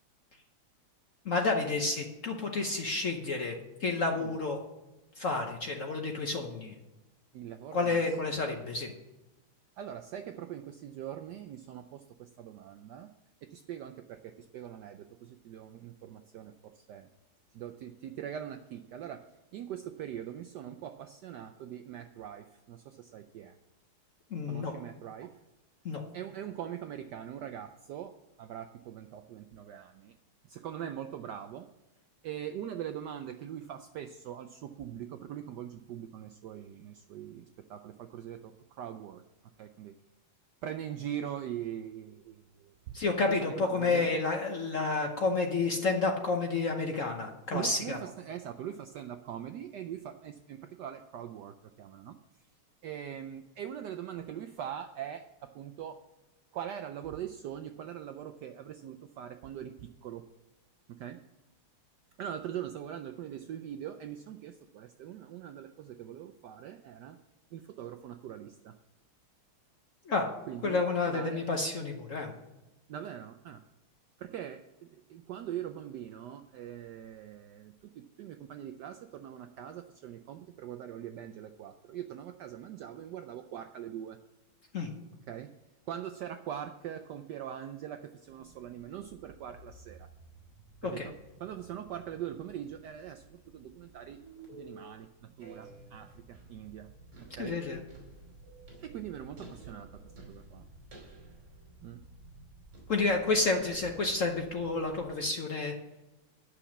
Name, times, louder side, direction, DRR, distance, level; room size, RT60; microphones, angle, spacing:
voice 1, 1.2-3.5 3.8-4.6 5.2-6.7 7.7-8.9 24.3-24.7 25.8-26.0 42.9-48.0 70.0-70.3 70.6-72.3 84.7-84.9 90.8-91.1 97.4-97.8 102.9-105.7, left 3 dB, 55° left, 3 dB, 0.9 m, -30 dB
voice 2, 7.3-8.0 9.8-13.1 13.4-17.1 17.5-19.3 19.5-23.6 24.5-25.4 26.1-30.1 30.5-31.7 32.2-39.2 39.6-40.0 40.6-43.0 43.3-44.1 47.5-52.5 52.8-56.0 56.5-60.3 60.9-61.2 62.2-67.2 67.5-68.7 70.5-71.5 72.9-73.6 74.2-84.2 85.3-85.5 85.9-90.1 90.8-91.1 91.4-94.2 94.5-96.9 97.4-97.6 98.8-100.7 101.8-102.0, right 10 dB, 80° right, 8 dB, 0.9 m, -42 dB
sound 1, 88.2-105.1, right 2 dB, 55° right, 3.4 m, -53 dB
9.9 x 6.1 x 7.1 m, 1.0 s
omnidirectional pair, 2.3 m